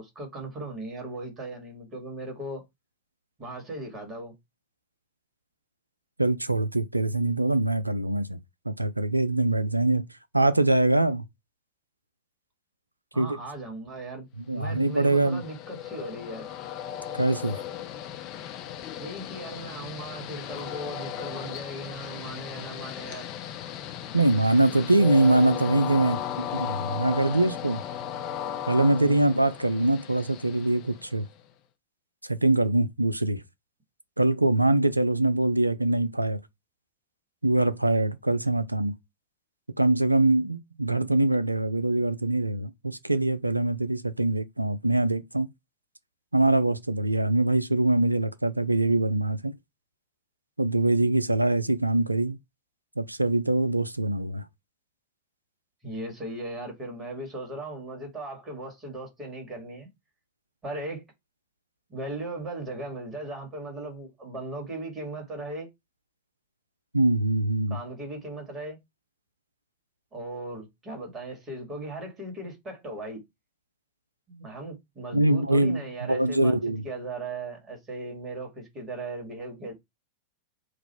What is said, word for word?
उसका कंफर्म नहीं है यार वही था या नहीं, क्योंकि मेरे को बाहर से दिखा था वो। चल छोड़, तू तेरे से नहीं तो होगा, मैं कर लूंगा। चल पता करके एक दिन बैठ जाएंगे। आ तो जाएगा हाँ क्योंकि आ जाऊंगा यार। मैं आना ही मेरे को पड़ेगा। थोड़ा दिक्कत सी हो रही है यार। कैसे? यही कि यार मैं आऊंगा फिर कल को दिक्कत बढ़ जाएगी ना, माने या ना माने यार। नहीं माना तो ठीक, नहीं माना तो नहीं देना। मना कर दी उसको। पहले मैं तेरी यहाँ बात कर लूँ ना, थोड़ा सा तेरे लिए कुछ सेटिंग कर दूँ दूसरी। कल को मान के चल उसने बोल दिया कि नहीं, फायर, यू आर फायर्ड, कल से मत आना, तो कम से कम घर तो नहीं बैठेगा, बेरोजगार तो नहीं रहेगा। उसके लिए पहले मैं तेरी सेटिंग देखता हूँ, अपने यहाँ देखता हूँ। हमारा बॉस तो बढ़िया आदमी भाई, शुरू में मुझे लगता था कि ये भी बदमाश है, और दुबे जी की सलाह ऐसी काम करी, तब से अभी तक वो दोस्त बना हुआ है। ये सही है यार, फिर मैं भी सोच रहा हूँ मुझे तो आपके बॉस से दोस्ती नहीं करनी है, पर एक वैल्यूएबल जगह मिल जाए जहाँ पे मतलब बंदों की भी कीमत रहे, हम्म हम्म, हम्म। काम की भी कीमत रहे। और क्या बताएं इस चीज को कि हर एक चीज की रिस्पेक्ट हो भाई। हम नहीं मजदूर भाई, थोड़ी ना है यार, बहुत ऐसे जरूरी बातचीत है। किया जा रहा है, ऐसे ही मेरे ऑफिस की तरह बिहेव किया।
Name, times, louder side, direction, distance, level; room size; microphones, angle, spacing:
voice 1, 0.0-2.7 3.4-4.3 13.1-16.5 19.0-23.3 28.9-29.2 55.8-59.9 60.6-61.0 61.9-65.7 67.7-68.8 70.1-73.2 74.3-76.6 76.8-79.7, right 2 dB, 20° right, 1.9 m, -38 dB
voice 2, 6.2-8.4 8.7-10.1 10.3-11.2 13.2-13.4 14.4-15.4 17.2-17.6 24.1-27.8 28.7-31.3 32.2-33.4 34.2-36.4 37.4-39.0 39.8-45.5 46.3-49.5 50.6-52.4 53.0-54.4 66.9-67.8 75.1-76.9, right 2 dB, 85° right, 0.4 m, -23 dB
Train, 14.7-31.4, left 9 dB, 40° left, 0.6 m, -36 dB
3.9 x 2.4 x 4.3 m
figure-of-eight pair, 90°, 0 cm